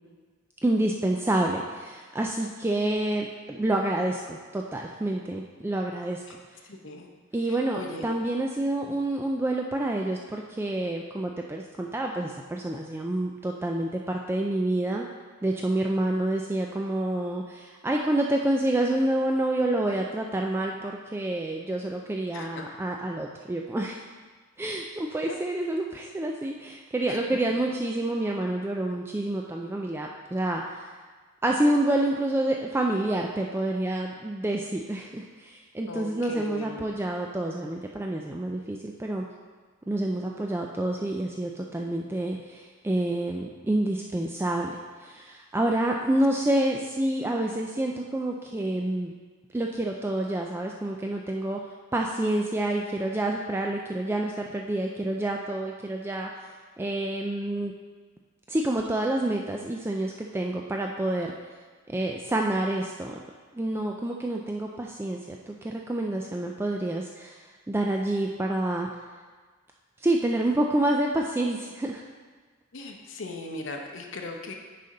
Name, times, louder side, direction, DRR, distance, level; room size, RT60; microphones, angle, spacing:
voice 1, 0.6-6.2 7.3-15.1 15.4-24.0 24.6-30.9 31.4-39.2 39.9-49.1 49.5-51.6 51.9-56.3 56.8-57.7 58.5-61.3 61.9-63.2 63.5-68.9 70.0-72.0, right 1 dB, 10° right, 1 dB, 0.3 m, -28 dB
voice 2, 6.6-7.1 7.4-8.0 22.3-22.7 25.2-25.4 27.1-27.4 35.9-36.8 72.7-74.5, left 2 dB, 65° left, 2 dB, 0.8 m, -38 dB
10.5 x 4.2 x 3.8 m, 1.4 s
head